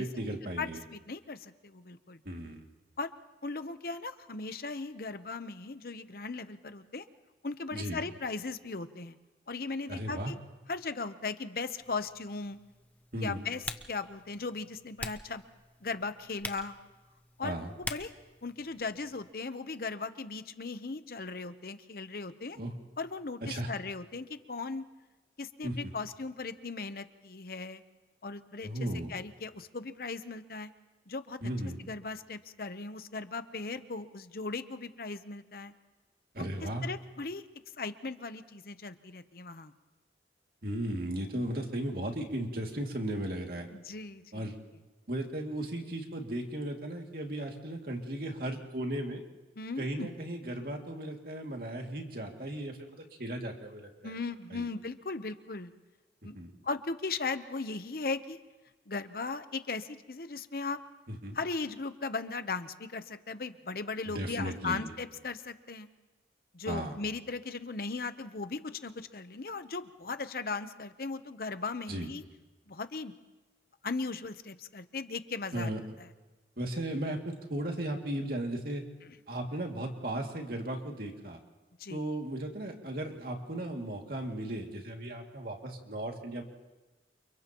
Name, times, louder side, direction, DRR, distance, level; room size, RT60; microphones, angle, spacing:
voice 1, 0.0-0.8 2.2-2.6 7.7-8.0 9.9-10.3 13.1-13.4 17.4-17.7 22.6-22.7 23.4-23.7 25.6-25.9 28.6-29.1 31.4-31.8 36.3-36.9 40.6-43.7 44.3-44.6 45.1-49.2 49.8-54.2 54.5-54.7 56.3-56.5 61.1-61.4 64.0-64.9 66.7-66.9 71.9-72.1 75.5-75.8 76.6-78.8 79.3-81.4 81.9-86.4, right 1 dB, 55° right, 1 dB, 2.5 m, -36 dB
voice 2, 0.6-2.2 3.0-3.1 3.4-7.0 7.4-9.2 9.5-10.4 10.7-12.6 13.1-15.5 15.8-16.7 17.4-17.5 17.9-18.1 18.4-22.6 23.0-24.8 25.4-27.8 28.2-30.7 31.1-31.4 31.9-35.7 36.6-37.4 37.8-39.7 43.7-44.5 49.6-50.1 54.0-55.7 56.2-56.4 56.6-58.4 58.9-60.8 61.3-65.9 66.5-72.2 72.7-73.1 73.8-75.7 76.0-76.1 81.8-82.0, left 4 dB, 55° left, 11 dB, 0.8 m, -38 dB
Typing, 11.8-19.3, left 2 dB, 10° left, 0.7 m, -46 dB
29.5 x 29.0 x 3.0 m, 1.2 s
head